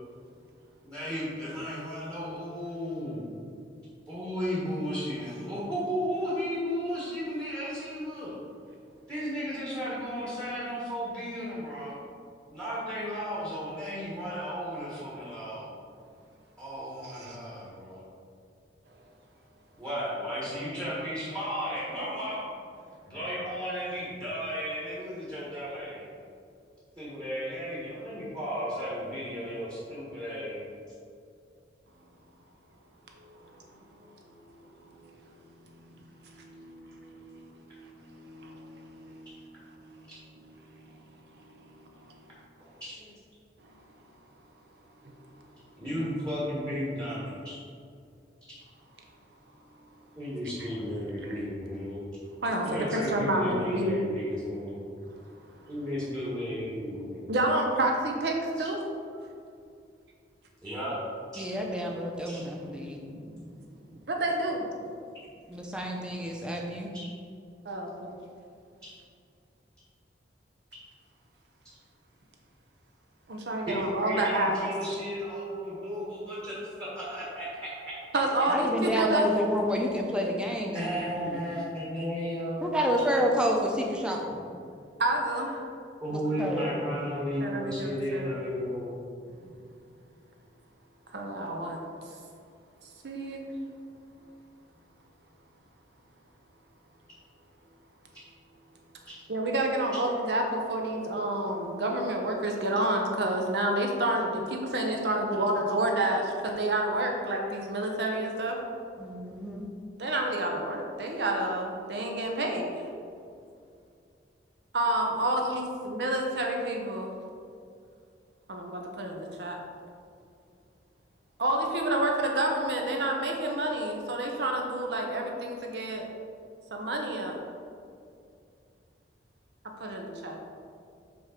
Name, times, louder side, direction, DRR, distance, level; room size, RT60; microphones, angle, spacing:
voice 1, 0.9-3.2 4.1-8.4 9.1-11.9 12.5-15.7 16.6-18.0 19.7-22.4 23.1-26.1 27.0-30.6 42.8-42.9 45.8-47.6 50.2-52.0 52.6-54.8 55.7-57.3 60.6-61.0 61.3-61.4 62.2-62.4 65.0-65.1 66.9-67.0 68.8-68.9 73.7-77.9 80.7-82.7 85.7-88.9 91.8-92.2 93.6-93.9 99.1-99.2 107.1-107.2, equal, 20° right, -9 dB, 1.4 m, -34 dB
voice 2, 17.0-17.4 33.2-33.7 35.1-35.2 36.2-41.0 41.3-42.2 43.6-43.7 45.0-45.2 51.3-51.4 52.4-54.0 57.3-58.8 63.1-63.4 63.9-64.6 67.6-68.2 73.3-74.6 78.1-79.3 85.0-85.6 87.4-88.4 89.4-89.5 91.1-91.8 92.1-92.2 92.8-93.5 99.3-108.6 110.0-112.8 114.7-117.1 118.5-119.6 121.4-126.1 126.7-127.4 129.8-130.4, right 1 dB, 65° right, 1 dB, 0.7 m, -30 dB
voice 3, 61.4-63.0 65.5-66.9 78.5-81.4 82.6-84.4 86.1-86.7 109.0-109.7, equal, 5° right, 0 dB, 0.7 m, -29 dB
6.2 x 3.6 x 5.8 m, 2.4 s
head